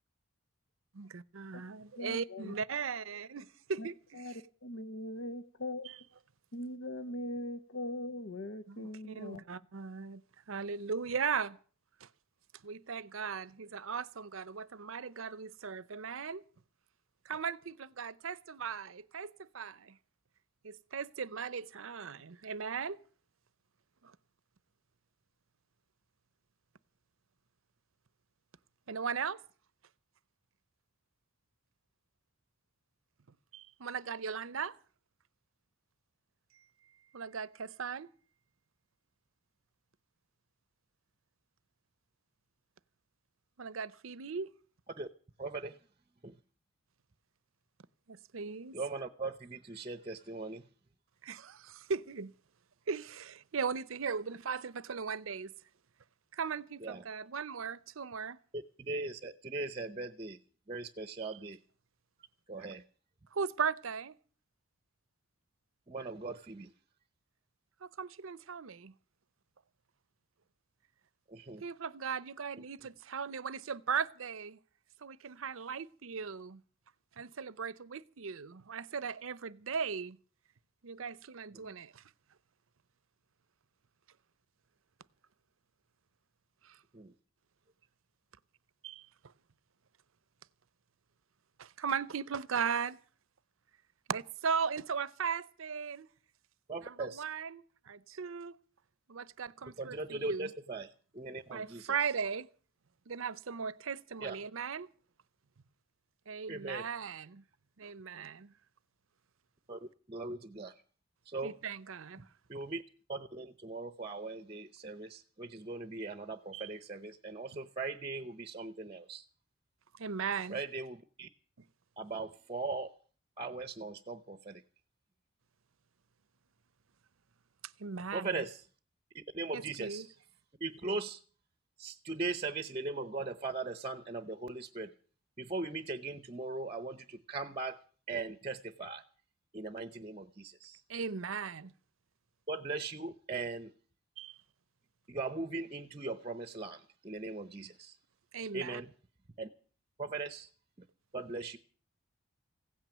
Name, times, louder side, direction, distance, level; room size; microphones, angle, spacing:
voice 1, 1.0-4.4 5.8-6.0 8.7-10.2 10.5-11.6 12.0-12.1 12.6-16.4 17.3-20.0 20.6-23.0 24.0-24.2 28.9-29.4 33.5-34.8 37.1-38.1 43.6-44.5 48.1-48.8 51.2-52.3 52.9-55.5 56.3-58.4 61.2-61.4 62.6-62.7 63.3-64.2 67.8-68.9 71.6-74.6 75.0-76.6 77.2-80.2 80.8-82.0 86.6-86.8 88.8-89.3 91.6-93.0 94.1-96.1 96.8-98.6 99.1-100.5 101.5-102.5 103.1-104.9 106.3-107.4 107.8-108.5 111.4-112.3 116.5-116.7 119.9-120.6 127.8-128.4 129.5-130.1 140.9-141.7 144.2-144.4 148.3-148.8, right 6 dB, 75° right, 0.6 m, -38 dB
voice 2, 2.0-2.5 3.8-3.9 4.1-4.3 4.6-5.9 6.5-9.4, left 1 dB, 65° left, 0.9 m, -40 dB
voice 3, 45.4-45.8 46.2-46.3 48.7-50.7 56.8-57.0 58.5-60.4 60.7-61.6 62.5-62.8 65.9-66.7 71.3-71.6 81.5-81.7 86.9-87.1 96.7-97.2 99.8-101.9 104.2-104.4 106.5-106.9 109.7-110.7 111.2-111.5 112.5-112.8 113.1-119.2 120.5-121.3 122.0-122.9 123.4-124.6 128.1-128.6 129.1-130.1 130.6-131.2 131.8-134.9 135.4-137.8 138.1-139.0 139.5-140.8 142.5-143.7 145.1-148.0 148.5-148.9 149.4-149.5 150.0-150.5 151.1-151.6, right 3 dB, 30° right, 0.7 m, -39 dB
16.5 x 9.3 x 8.9 m
head